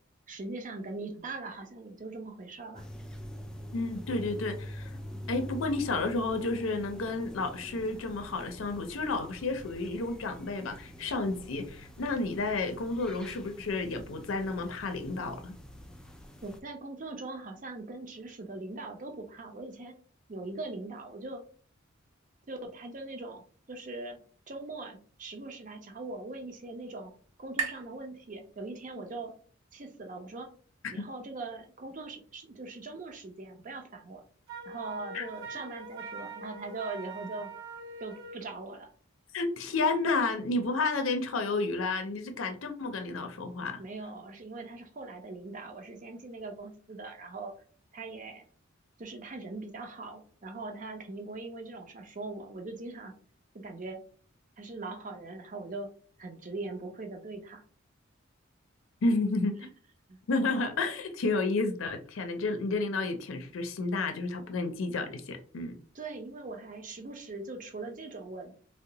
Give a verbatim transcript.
实际上等你大了，好像也就这么回事儿了。嗯，对对对。哎，不过你小的时候就是能跟老师这么好的相处，其实老师也属于一种长辈吧，上级。那你在工作中是不是也不再那么怕领导了？我在工作中好像跟直属的领导都不怕。我以前有一个领导，我就就他就那种就是周末时不时来找我问一些那种工作上的问题。有一天我就气死了，我说以后这个工作时就是周末时间不要烦我，然后就上班再说。然后他就以后就就不找我了。天呐，你不怕他给你炒鱿鱼了？你就敢这么跟领导说话？没有，是因为他是后来的领导，我是先进那个公司的，然后他也就是他人比较好，然后他肯定不会因为这种事儿说我，我就经常就感觉他是老好人，然后我就很直言不讳的对他。挺有意思的。天呐，你这你这领导也挺是心大，就是他不跟你计较这些。嗯。对，因为我还时不时就除了这种问，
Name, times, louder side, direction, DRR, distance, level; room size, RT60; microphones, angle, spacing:
voice 1, 0.3-2.9 16.4-19.9 20.3-21.4 22.5-23.4 23.7-24.2 24.5-27.1 27.4-29.3 29.7-30.5 30.9-34.2 34.7-37.5 38.0-38.9 43.8-47.5 47.9-48.4 49.0-53.1 53.5-54.0 54.6-55.9 56.2-57.6 60.1-60.2 65.9-68.6, right 3 dB, 40° right, 4 dB, 0.6 m, -41 dB
sound 1, 2.7-16.6, equal, 5° left, 0.3 m, -45 dB
voice 2, 3.7-5.0 5.3-15.5 30.8-31.0 35.1-35.3 39.3-43.8 59.0-59.7 60.3-65.7, left 3 dB, 75° left, 7 dB, 0.5 m, -31 dB
sound 2, 25.2-29.0, right 5 dB, 90° right, 0.7 m, -42 dB
Wind instrument woodwind instrument, 34.5-38.4, right 4 dB, 60° right, 1.0 m, -43 dB
2.7 x 2.1 x 3.8 m, 0.43 s
head